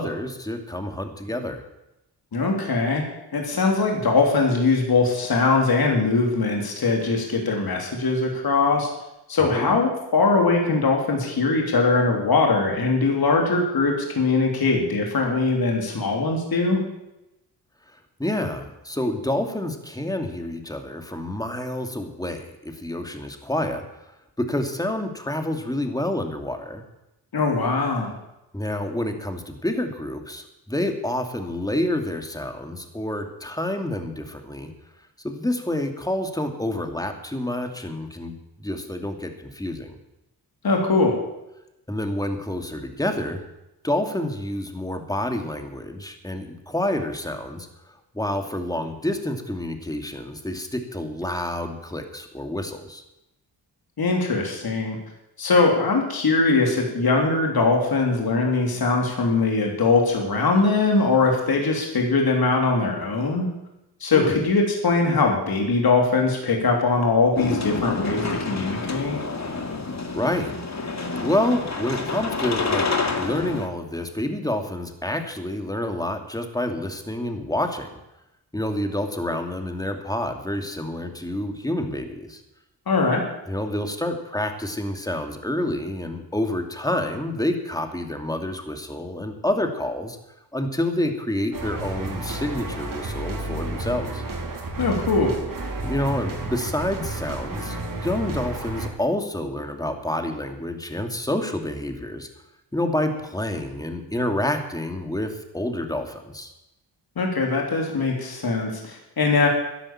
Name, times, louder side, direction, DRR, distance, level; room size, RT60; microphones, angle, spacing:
voice 1, 0.0-1.6 9.5-9.7 17.9-26.8 28.5-34.7 35.2-40.0 41.9-43.4 43.8-47.7 48.1-53.0 64.1-64.4 70.1-70.6 71.2-72.9 73.2-78.0 78.5-82.4 83.5-90.2 90.5-94.2 95.8-102.3 102.7-106.5, left 1 dB, 10° left, 5 dB, 2.7 m, -28 dB
voice 2, 2.3-3.0 3.3-8.9 9.3-16.8 27.3-28.1 40.6-41.1 54.0-55.0 55.4-63.5 64.0-69.2 82.9-83.2 94.8-95.3 107.2-109.5, left 3 dB, 60° left, 1 dB, 3.3 m, -21 dB
sound 1, 67.4-73.7, left 4 dB, 40° left, 2.4 m, -28 dB
sound 2, 91.5-98.9, right 2 dB, 50° right, 3.4 m, -31 dB
12.0 x 11.5 x 7.4 m, 0.92 s
cardioid pair, 55°, 41 cm